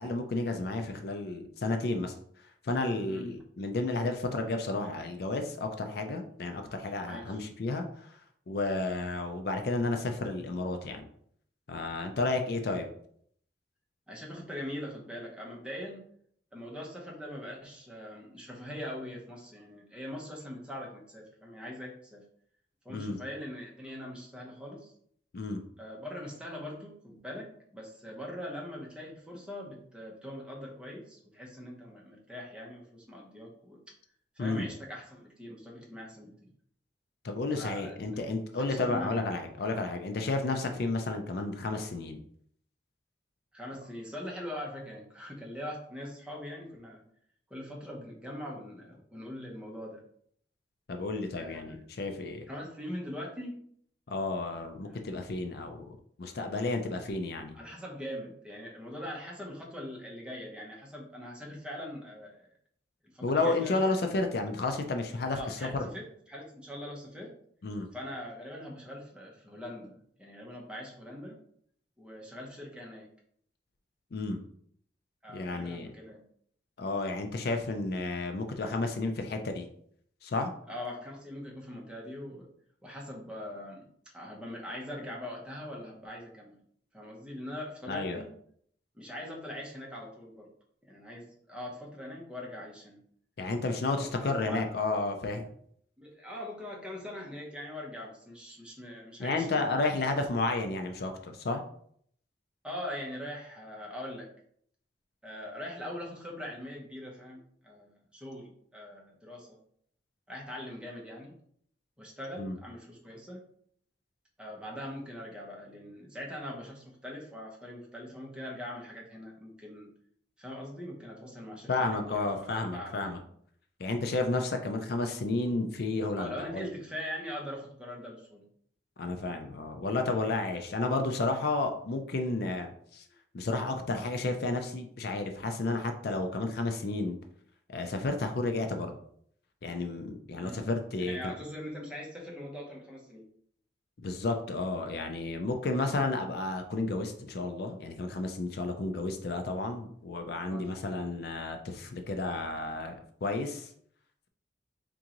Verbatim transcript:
اللي ممكن يجهز معايا في خلال سنتين مثلا. فانا مم. ال- من ضمن الاهداف الفتره الجايه بصراحه الجواز اكتر حاجه، يعني اكتر حاجه ماشي. همشي فيها. و- وبعد كده ان انا اسافر الامارات يعني. آه، انت رايك ايه طيب؟ انا شايف خطه جميله. خد بالك، أنا مبدئيا موضوع السفر ده ما بقاش آه، مش رفاهيه قوي في مصر. يعني هي مصر اصلا بتساعدك انك تسافر، فاهم؟ هي عايزاك تسافر. فهو مش امم. رفاهيه لان الدنيا هنا مش سهله خالص. امم. آه، بره مش سهله برضو، خد بالك. بس بره لما بتلاقي الفرصه بت... بتبقى متقدر كويس، وتحس ان انت م- مرتاح يعني، وفلوس مقضياك و... فاهم؟ امم. عيشتك احسن بكتير، مستواك الاجتماعي احسن بكتير. طب قول لي صحيح، انت انت قول لي، طب اقول لك فعشان على حاجه اقول لك على حاجه انت شايف نفسك فين مثلا كمان خمس سنين؟ خمس سنين، السؤال ده حلو قوي على فكره يعني. كان ليا واحد ناس صحابي يعني، كنا كل فتره بنتجمع ون... ونقول الموضوع ده. طب قول لي طيب، آه، يعني شايف ايه؟ خمس سنين من دلوقتي. اه، ممكن تبقى فين او مستقبليا تبقى فين يعني؟ على حسب جامد يعني، الموضوع ده على حسب الخطوه اللي جايه دي يعني. حسب انا هسافر فعلا آه، الفتره ولو الجايه ان دي شاء ولا الله لو لا. سافرت يعني، انت خلاص انت مش في هدفك اه، في حاله السفر. سافرت، في حاله ان شاء الله لو سافرت، امم. فانا غالبا هبقى شغال في في هولندا. يعني غالبا هبقى عايش في هولندا وشغال في شركه هناك. امم. آه غالبا هبقى يعني كده. اه، يعني انت شايف ان آه، ممكن تبقى خمس سنين في الحته دي، صح؟ اه، بعد خمس سنين ممكن يكون في المنطقه دي و... وحسب آه، هبقى م- عايز ارجع بقى وقتها ولا هبقى عايز اكمل. فاهم قصدي؟ لان انا في ايوه. طبيعتي مش عايز افضل عايش هناك على طول برضه. يعني انا عايز اقعد فتره هناك وارجع اعيش هنا. يعني انت مش ناوي فطبعا تستقر مع هناك؟ اه. اه فاهم. اه، ممكن اقعد كام سنه هناك يعني وارجع، بس مش مش م- مش يعني انت هعيش هناك رايح يعني. لهدف معين يعني، مش اكتر، صح؟ اه يعني رايح آه، اقول لك آه، رايح الاول اخد خبره علميه كبيره، فاهم؟ آه، شغل، آه، دراسه. رايح اتعلم جامد يعني، واشتغل امم. اعمل فلوس كويسه. آه، بعدها ممكن ارجع بقى، لان ساعتها انا هبقى شخص مختلف وافكاري مختلفه. ممكن ارجع اعمل حاجات هنا، ممكن. فاهم قصدي؟ ممكن اتواصل مع شركه هناك فاهمك، اه فاهمك وارجع. فاهمك. يعني انت شايف نفسك كمان خمس سنين في اه، لو هولندا؟ انا نقلت كفايه يعني اقدر اخد القرار ده بسهوله. انا فاهم، اه والله. طب والله عايش، انا برضو بصراحه ممكن آه، بصراحه اكتر حاجه شايف فيها نفسي، مش عارف، حاسس ان انا حتى لو كمان خمس سنين آه، سافرت هكون رجعت برضه. يعني يعني لو امم سافرت يعني كان. تقصد ان انت مش عايز تسافر لمده اطول من خمس سنين؟ بالظبط اه، يعني ممكن مثلا ابقى اكون اتجوزت ان شاء الله، يعني كمان خمس سنين ان شاء الله اكون اتجوزت بقى طبعا، ويبقى اه، عندي ان شاء الله. مثلا آه، طفل كده كويس.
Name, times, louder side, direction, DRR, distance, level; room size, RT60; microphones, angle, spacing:
voice 1, 0.0-2.1 2.6-8.1 8.5-11.0 11.7-12.9 22.9-23.2 25.3-25.6 34.4-34.7 37.2-42.2 50.9-52.4 54.1-57.6 63.2-65.9 67.6-67.9 74.1-74.4 75.3-75.9 76.8-79.7 80.2-80.5 87.9-88.2 93.4-95.5 99.2-101.6 112.4-112.6 121.7-123.2 123.8-126.7 129.0-133.0 133.3-137.2 137.7-139.0 139.6-141.3 144.0-152.9 153.2-153.7, left 2 dB, 60° left, 5 dB, 0.4 m, -32 dB
voice 2, 3.0-3.4 7.0-7.4 14.1-16.0 16.5-22.2 22.8-24.9 25.8-33.8 34.4-36.5 37.5-38.2 38.5-39.3 43.5-47.0 47.5-50.0 51.4-51.8 52.5-53.6 54.9-55.0 57.5-62.5 63.1-64.0 65.3-67.3 67.9-71.4 72.0-73.1 75.2-76.2 80.7-82.5 82.8-83.9 84.1-86.6 86.9-88.3 88.9-90.5 90.8-93.0 93.9-94.7 96.0-99.6 102.6-104.3 105.2-109.6 110.3-111.4 112.0-113.4 114.4-119.9 120.4-123.2 126.1-128.4 140.3-140.6 141.0-143.2 150.5-150.9, left 1 dB, 5° right, -2 dB, 0.8 m, -42 dB
3.8 x 3.6 x 3.0 m, 0.64 s
head